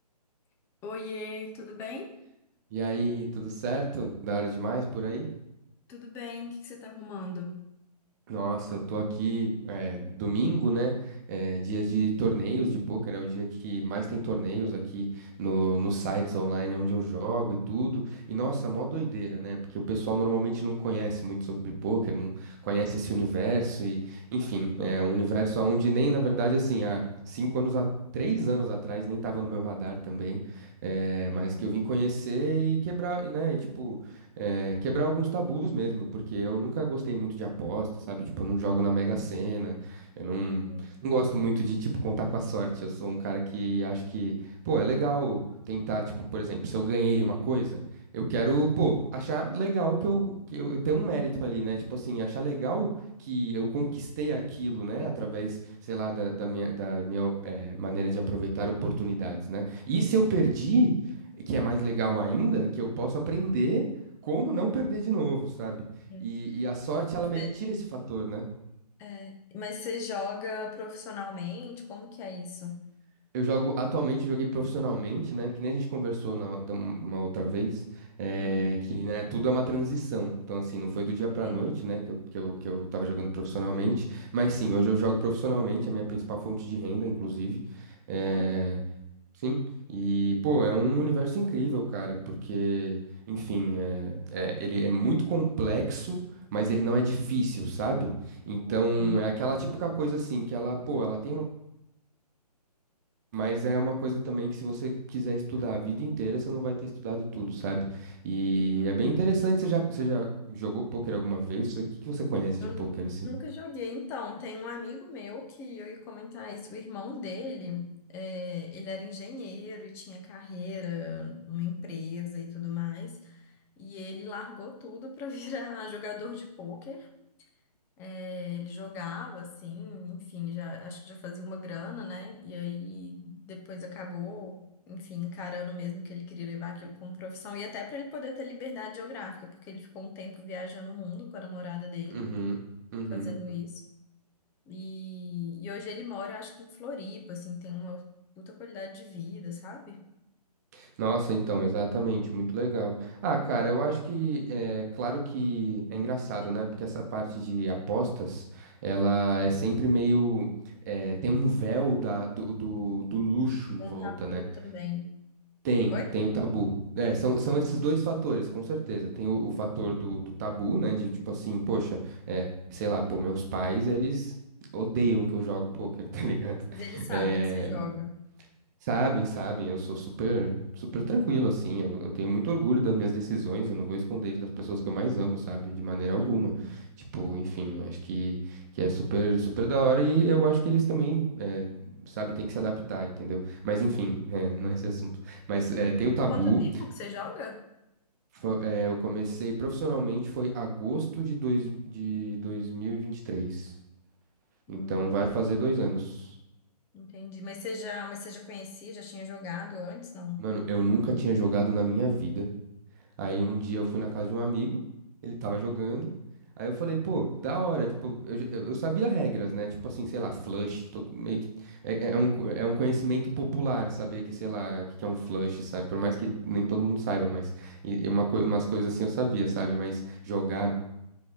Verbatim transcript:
Oiê, tudo bem? E aí, tudo certo? Da hora demais por aí? Tudo bem, o que que você tá arrumando? Nossa, eu tô aqui, é, domingo, né? É, dia de torneios de pôquer, é o dia que mais tem torneios aqui no, nos sites online onde eu jogo e tudo. E nossa, mó doideira, né? Porque o pessoal normalmente não conhece muito sobre pôquer, não conhece esse universo e, enfim, é um universo onde nem, na verdade, assim, há cinco anos, há três anos atrás nem tava no meu radar também, é, mas que eu vim conhecer e quebrar, né? E, tipo, é, quebrar alguns tabus mesmo, porque eu nunca gostei muito de apostas, sabe? Tipo, eu não jogo na Mega Sena, eu não, não gosto muito de, tipo, contar com a sorte. Eu sou um cara que acho que, pô, é legal tentar, tipo, por exemplo, se eu ganhei uma coisa, eu quero, pô, achar legal que eu, que eu tenho um mérito ali, né? Tipo assim, achar legal que eu conquistei aquilo, né? Através, sei lá, da, da minha, da minha é, maneira de aproveitar oportunidades, né? E se eu perdi, que é mais legal ainda, que eu posso aprender como não perder de novo, sabe? E, e a sorte, ela meio que Cê- tira esse fator, né? Mas você joga profissionalmente? Como que é isso? Eu jogo, atualmente joguei profissionalmente, né? Que nem a gente conversou na, outra- uma outra vez, é, que né, tudo é uma transição. Então, assim, não foi do dia para a noite, né? Que eu, que eu, que eu tava jogando profissionalmente, mas sim, hoje eu jogo profissionalmente, é a minha principal fonte de renda, inclusive. É, sim, e, pô, é um universo incrível, cara, porque, enfim, é, é, ele é muito complexo, mas ele não é difícil, sabe? Então, é aquela típica coisa assim, que ela, pô, ela tem uma mas é uma coisa também que se você quiser estudar a vida inteira, você não vai ter estudado tudo, sabe? E é bem interessante, você já, você já jogou poker alguma vez? O que que você conhece de Nu- poker assim? Nunca joguei. Então, tem um amigo meu que eu ia comentar isso. O irmão dele, é, ele era engenheiro e tinha carreira numa empresa e tudo mais. E ele largou tudo para virar jogador de pôquer. É, ele jogava assim, enfim, já acho que já fazia uma grana, né? E aí depois acabou, enfim, encarando mesmo que ele queria levar aquilo como profissão e até para ele poder ter liberdade geográfica, porque ele ficou um tempo viajando o mundo com a namorada dele, Uhum, fazendo uhum. isso. E, e hoje ele mora, acho que em Floripa, assim, tem uma puta qualidade de vida, sabe? Nossa, então, exatamente, muito legal. Ah, cara, eu acho que é claro que é engraçado, né? Porque essa parte de apostas, ela é sempre meio é, tem um véu da, do, do, do luxo em Um volta, né? tabu também. Tem, Oi? tem o tabu. É, são, são esses dois fatores, com certeza. Tem o, o fator do, do tabu, né? De tipo assim, poxa, é, sei lá, pô, meus pais, eles odeiam que eu jogo poker, tá ligado? Mas eles sabem que você É, joga. sabem, sabem, eu sou super, super tranquilo, assim. Eu, eu tenho muito orgulho das minhas decisões, eu não vou esconder isso das pessoas que eu mais amo, sabe? De maneira alguma. Tipo, enfim, eu acho que, que é super, super da hora e eu acho que eles também. É, sabe, tem que se adaptar, entendeu? Mas enfim, é, não é esse assunto. Mas é, tem o Quanto tabu. tempo que você joga? Fo- é, eu comecei profissionalmente foi agosto de, dois, de dois mil e vinte e três. Então vai fazer dois anos. Entendi. Mas você já, mas você já conhecia, já tinha jogado antes, não? Mano, eu nunca tinha jogado na minha vida. Aí um dia eu fui na casa de um amigo, ele tava jogando. Aí eu falei, pô, da hora, tipo, eu, eu eu sabia regras, né? Tipo assim, sei lá, flush, todo, meio que, é, é um, é um conhecimento popular saber que, sei lá, o que é um flush, sabe? Por mais que nem todo mundo saiba, mas e, e uma, coi- umas coisas assim eu sabia, sabe? Mas jogar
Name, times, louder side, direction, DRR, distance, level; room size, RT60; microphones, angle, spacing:
voice 1, 0.8-2.1 5.9-7.6 24.8-25.1 31.3-31.7 40.4-40.9 59.2-59.5 66.1-66.3 67.2-67.6 69.0-72.8 78.4-78.7 81.4-81.7 88.2-88.7 98.6-99.2 108.5-108.9 112.6-127.1 128.0-134.6 134.9-142.3 143.1-143.8 144.7-148.1 148.4-150.0 156.4-156.5 163.8-165.2 165.9-166.0 167.5-167.8 176.7-178.2 186.2-186.8 196.2-197.6 204.7-205.1 206.9-210.5 230.5-230.7, left 5 dB, 10° left, 3 dB, 0.7 m, -38 dB
voice 2, 2.7-5.3 8.3-27.8 28.1-34.0 34.4-40.7 41.0-44.3 44.6-45.4 45.7-47.8 48.1-52.9 53.2-55.6 55.8-60.9 61.5-63.8 64.2-65.8 66.2-67.8 68.1-68.4 73.3-77.8 78.2-88.8 89.4-89.6 89.9-93.0 93.3-96.2 96.5-101.5 103.3-113.3 142.1-142.6 142.9-143.3 150.7-160.5 160.9-164.4 165.6-174.3 174.7-177.8 178.8-186.5 187.1-191.6 192.1-196.6 198.3-203.7 204.7-206.3 210.4-212.5 213.2-214.8 215.2-216.1 216.6-221.4 221.6-230.7, right 3 dB, 25° right, 2 dB, 1.2 m, -29 dB
9.3 x 4.2 x 3.7 m, 0.85 s
figure-of-eight pair, 135°, 21 cm